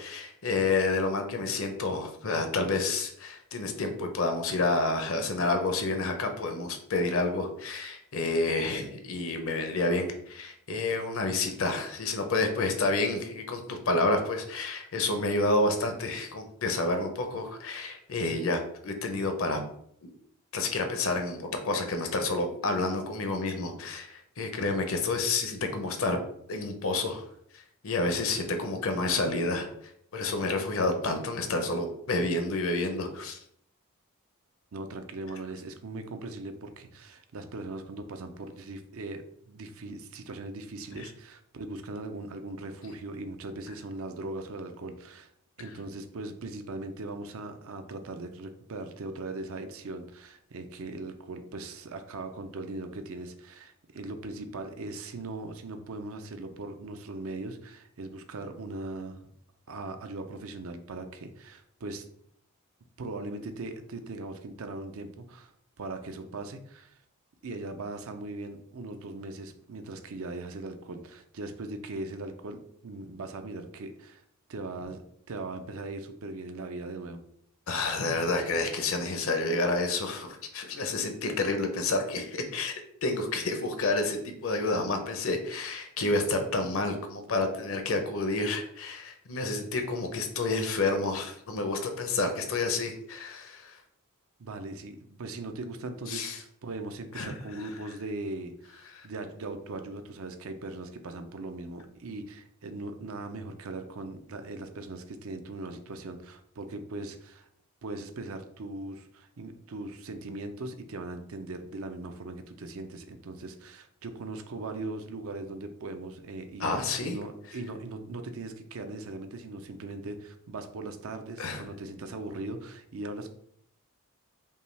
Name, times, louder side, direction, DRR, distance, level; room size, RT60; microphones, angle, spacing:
voice 1, 0.0-19.6 20.0-20.1 20.5-26.2 26.5-27.2 27.5-29.7 30.1-33.4 41.0-41.1 77.7-82.7 83.0-93.8 96.1-96.4 97.2-97.3 98.9-99.1 116.6-117.2 121.4-121.6, left 2 dB, 65° left, 5 dB, 0.7 m, -29 dB
voice 2, 34.7-45.3 45.6-59.3 59.7-62.1 63.0-65.5 65.8-67.0 67.4-74.2 74.5-77.2 94.4-107.5 107.8-123.3, right 2 dB, 65° right, 7 dB, 0.5 m, -39 dB
5.4 x 2.3 x 3.3 m, 0.69 s
head